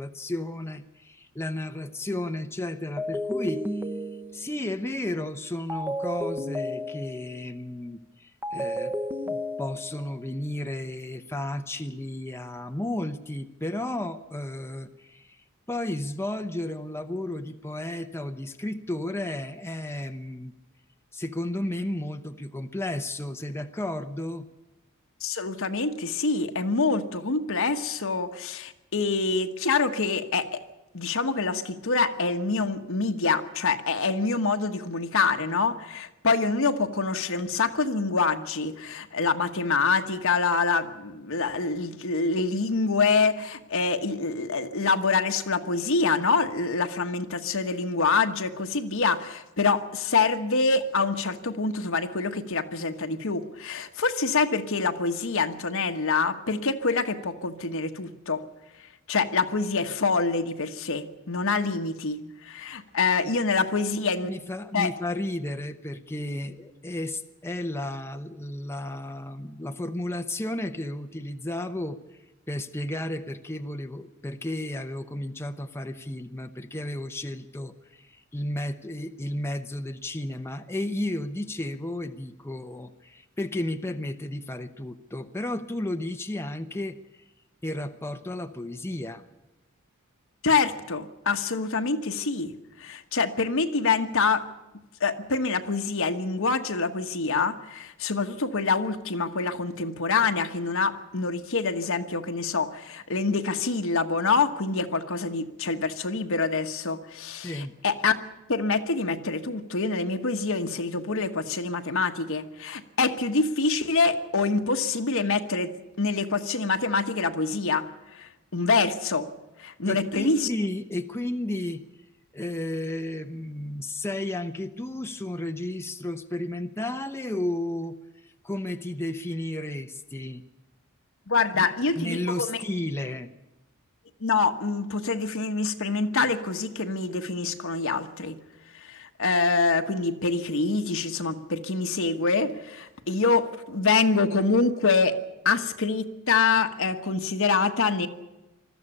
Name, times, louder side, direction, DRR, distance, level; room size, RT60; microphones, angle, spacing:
voice 1, 0.0-3.8 4.3-8.9 9.3-15.4 15.7-20.5 21.1-24.5 64.2-72.0 72.5-87.0 87.6-89.2 107.4-107.7 119.8-121.8 122.3-130.4 131.5-131.6 132.0-133.3, left 1 dB, 10° left, 6 dB, 0.8 m, -33 dB
sound 1, 3.0-4.7 5.7-7.4 8.4-10.1, left 1 dB, 10° right, 1.0 m, -32 dB
voice 2, 25.2-30.6 30.9-58.4 59.1-64.3 64.7-64.9 90.4-94.5 95.0-108.1 108.5-117.9 118.1-119.3 119.6-120.5 131.3-132.6 134.2-138.4 138.7-145.2 145.4-148.1, left 4 dB, 65° left, 7 dB, 1.3 m, -26 dB
20.5 x 14.0 x 9.9 m, 1.0 s
head